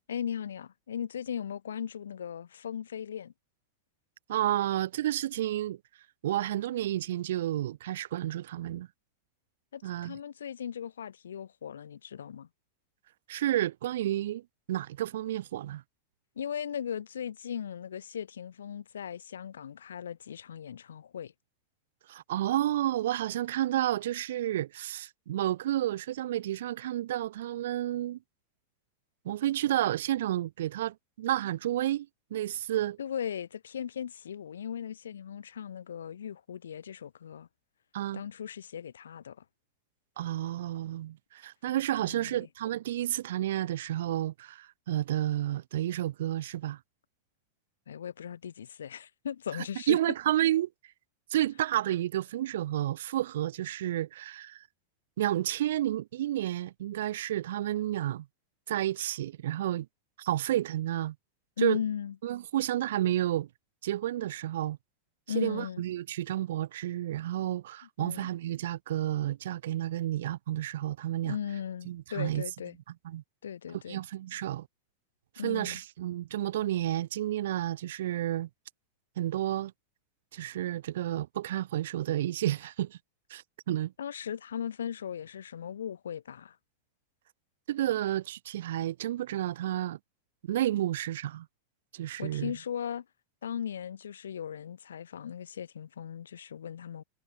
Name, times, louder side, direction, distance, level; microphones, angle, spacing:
voice 1, 0.1-3.3 9.7-12.5 16.4-21.3 33.0-37.5 38.1-39.4 42.0-42.5 47.9-50.0 61.6-62.2 65.3-65.8 68.0-68.3 71.2-72.8 73.4-74.0 75.4-75.8 84.0-86.6 92.2-93.1 93.4-97.0, left 8 dB, 65° left, 0.4 m, -37 dB
voice 2, 4.3-5.8 6.2-8.9 9.8-10.2 13.3-14.4 14.7-15.8 22.1-28.2 29.2-33.0 37.9-38.2 40.2-46.8 49.9-50.7 51.3-54.6 55.2-58.3 58.7-59.9 60.2-61.2 61.6-61.8 62.2-63.5 63.8-64.8 65.3-71.4 71.9-72.4 73.0-73.2 73.9-74.7 75.4-78.5 79.2-79.7 80.3-83.0 83.3-83.9 87.7-90.0 90.5-91.5 91.9-92.5, right 13 dB, 60° right, 0.6 m, -31 dB
figure-of-eight pair, 90°, 0 cm